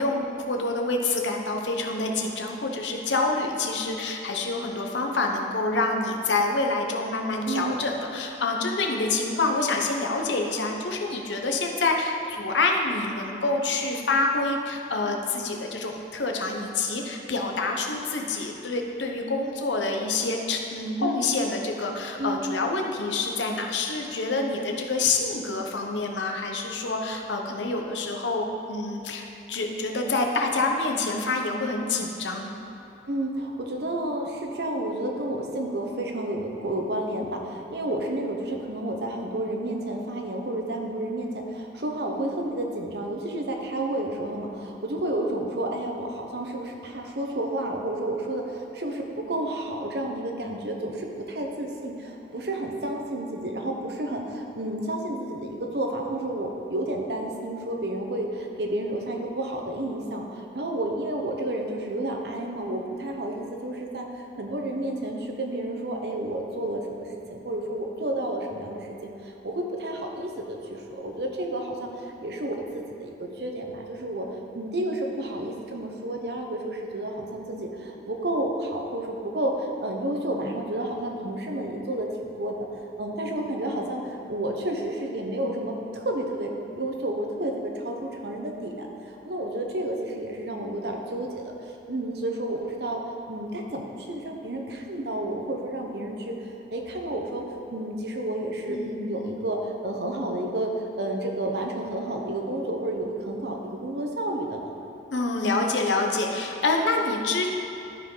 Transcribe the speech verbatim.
不用过多的为此感到非常的紧张或者是焦虑，其实还是有很多方法能够让你在未来中慢慢调整的。啊、呃，针对你的情况，我想先了解一下，就是你觉得现在阻碍你能够去发挥呃自己的这种特长，以及表达出自己对对于工作的一些嗯贡献的这个呃主要问题是在哪？是觉得你的这个性格方面吗？还是说呃可能有的时候嗯觉觉得在大家面前发言会很紧张？嗯，我觉得是这样，我觉得跟我性格非常有有关联吧，因为我是那种就是可能我在很多人面前发言，或者在很多人面前说话，我会特别的紧张，尤其是在开会的时候嘛，我就会有一种说，哎呀，我好像是不是怕说错话了，或者说我说的是不是不够好这样的一个感觉，总是不太自信，不是很相信自己，然后不是很嗯相信自己的一个做法，或者说我有点担心说别人会给别人留下一个不好的印象，然后我因为我这个人就是有点 I 嘛，我不太好意思就是在很多人面前去跟别人说，哎，我做了什么事情，或者说我做到了什么样的事情，我会不太好意思的去说。我觉得这个好像也是我自己的一个缺点吧，就是我嗯第一个是不好意思这么说，第二个就是觉得好像自己不够好，或者说不够嗯优秀吧，然后觉得好像同事们也做的挺多的，嗯，但是我感觉好像我确实是也没有什么特别特别优秀或者特别特别超出常人的点，那我觉得这个其实也是让我有点儿纠结的，嗯，所以说我不知道嗯该怎么去让别人看到我，或者说让别人去哎看到我说嗯其实我也是嗯有一个呃很好的一个呃这个完成很好的一个工作，或者有很好的一个工作效率的。嗯，了解了解。呃，那你之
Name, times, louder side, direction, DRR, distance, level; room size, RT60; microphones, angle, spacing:
voice 1, 0.0-32.5 98.7-99.4 105.1-107.5, left 3 dB, 85° left, 2 dB, 0.8 m, -27 dB
voice 2, 33.1-74.3 74.5-82.6 83.0-93.0 93.3-97.4 97.7-104.7, right 1 dB, 65° right, 2 dB, 0.9 m, -31 dB
13.0 x 4.7 x 3.9 m, 2.8 s
head